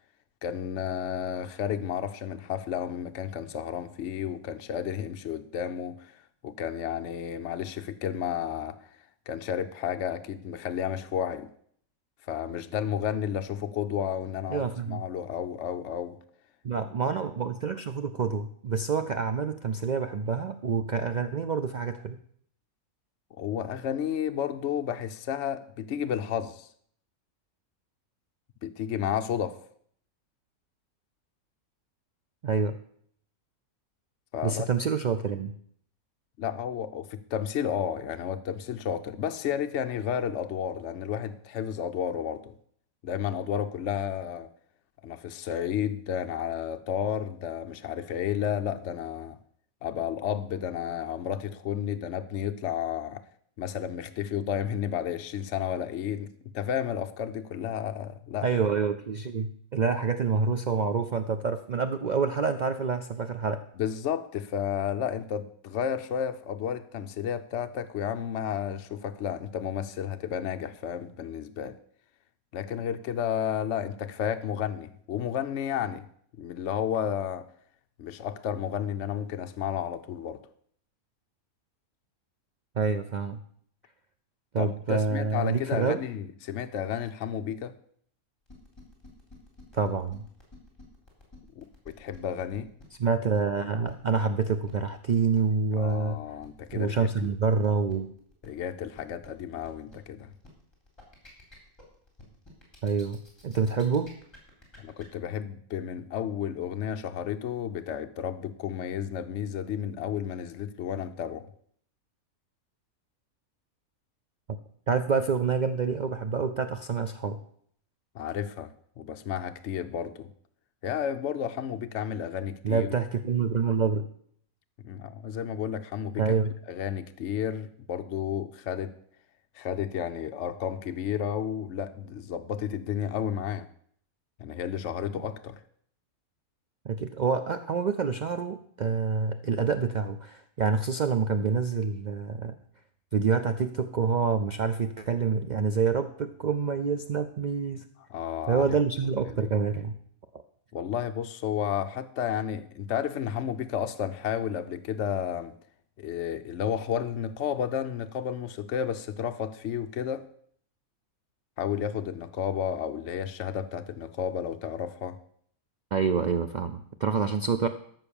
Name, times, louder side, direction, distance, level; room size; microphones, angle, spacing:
voice 1, 0.4-8.9 9.3-11.5 12.3-16.2 23.3-26.7 28.6-29.6 34.3-34.7 36.4-42.5 43.0-44.5 45.0-49.4 49.8-53.2 53.6-56.3 56.5-58.5 63.8-71.8 72.5-76.0 76.4-77.5 78.0-80.4 84.6-87.7 91.6-92.7 95.7-97.3 98.4-100.3 104.8-111.5 118.1-118.7 119.0-120.3 120.8-122.9 124.8-126.2 126.7-128.9 129.5-133.7 134.4-135.6 148.1-148.7 149.3-149.5 150.7-155.5 156.0-160.3 161.6-165.2, left 9 dB, 65° left, 0.8 m, -32 dB
voice 2, 14.5-15.0 16.6-22.2 32.4-32.8 34.4-35.5 58.4-63.6 82.8-83.4 84.5-86.0 89.7-90.2 93.0-96.2 96.7-98.1 102.8-104.1 114.9-117.4 122.6-124.1 126.2-126.5 135.1-135.2 136.8-142.5 143.1-147.9 148.5-150.0 165.9-167.7, right 5 dB, 85° right, 0.4 m, -27 dB
sound 1, 88.5-105.0, left 2 dB, 15° left, 3.6 m, -52 dB
13.5 x 5.8 x 7.0 m
omnidirectional pair, 1.5 m